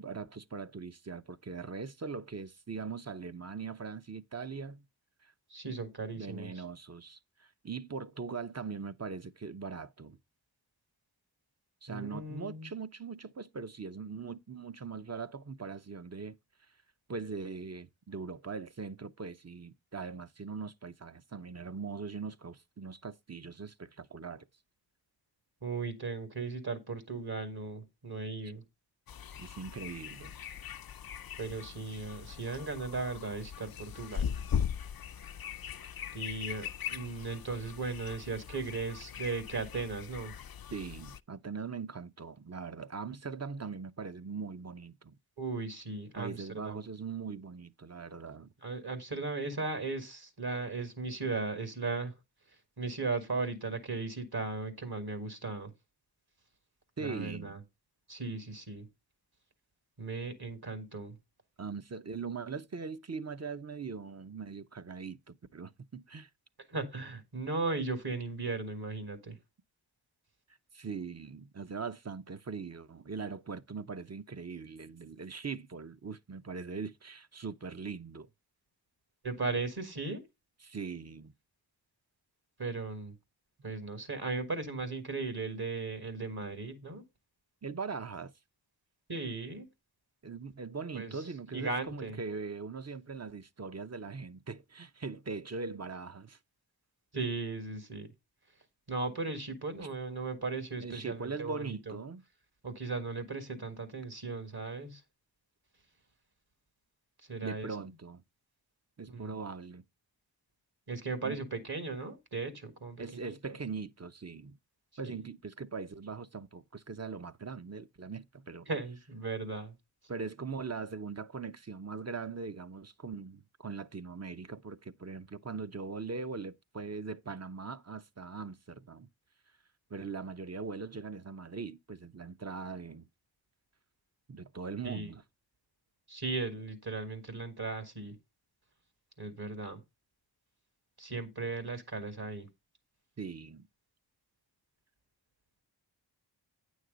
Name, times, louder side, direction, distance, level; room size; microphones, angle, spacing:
voice 1, 0.0-4.9 5.2-5.3 6.1-10.2 11.8-16.4 17.1-24.5 28.4-28.5 29.4-30.3 40.7-45.2 46.1-48.5 57.0-57.6 61.6-66.3 70.7-78.3 80.6-81.3 87.6-88.3 90.2-96.4 100.8-102.2 107.4-108.2 109.0-109.8 111.2-111.4 113.0-114.6 115.0-118.7 120.1-129.1 129.9-133.0 134.3-135.2 143.2-143.7, right 5 dB, 35° right, 0.7 m, -41 dB
voice 2, 5.5-6.5 11.9-12.7 25.6-28.6 31.4-34.3 36.1-40.3 45.4-46.8 48.6-52.1 52.8-55.7 57.0-57.6 58.1-58.9 60.0-61.2 66.7-69.4 79.2-80.2 82.6-83.1 83.6-87.0 89.1-89.7 90.9-91.2 91.5-92.2 97.1-98.1 98.9-102.0 102.6-105.0 107.3-107.9 109.1-109.4 110.9-113.3 115.0-115.1 118.7-119.7 134.8-135.1 136.1-138.2 139.2-139.8 141.0-142.5, right 3 dB, 60° right, 2.2 m, -37 dB
sound 1, 29.1-41.2, left 8 dB, 55° left, 0.5 m, -40 dB
9.2 x 6.4 x 3.9 m
cardioid pair, 45°, 44 cm